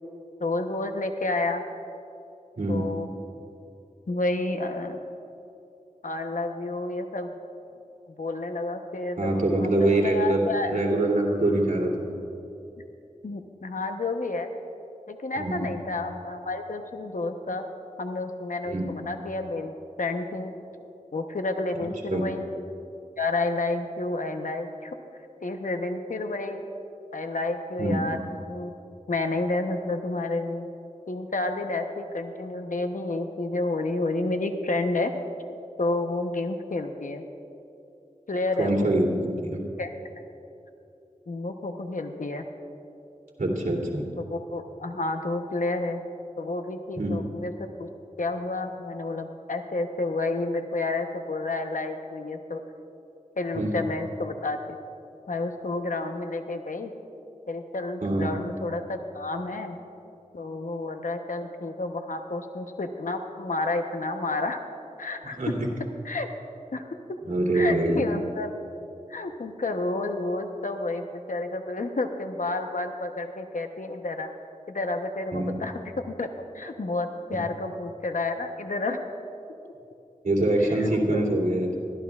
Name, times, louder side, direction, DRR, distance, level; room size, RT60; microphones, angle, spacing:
voice 1, 0.4-1.6 2.7-3.1 4.1-5.0 6.0-7.3 8.1-10.8 13.2-14.5 15.1-17.6 18.0-20.5 21.1-22.5 23.2-25.0 25.4-26.6 27.1-28.7 29.1-30.7 31.1-35.1 35.8-37.2 38.3-38.9 39.8-39.9 41.3-42.5 44.2-46.0 46.4-47.9 48.2-52.6 53.4-54.8 55.3-56.9 57.5-59.8 60.3-64.6 65.0-65.4 66.0-66.3 66.7-67.0 67.5-68.5 69.1-74.3 74.7-75.7 76.1-76.3 76.5-79.0 80.7-81.2, left 2 dB, 70° left, 5 dB, 0.9 m, -30 dB
voice 2, 2.6-2.9 9.2-12.2 15.4-15.7 18.6-18.9 22.1-22.2 27.8-28.0 38.6-39.6 43.4-44.1 47.0-47.1 53.5-53.8 58.0-58.3 65.4-65.7 67.2-68.0 75.3-75.6 80.2-81.8, right 1 dB, 80° right, -4 dB, 2.9 m, -24 dB
22.0 x 13.5 x 2.4 m, 2.8 s
wide cardioid pair, 60°, 14 cm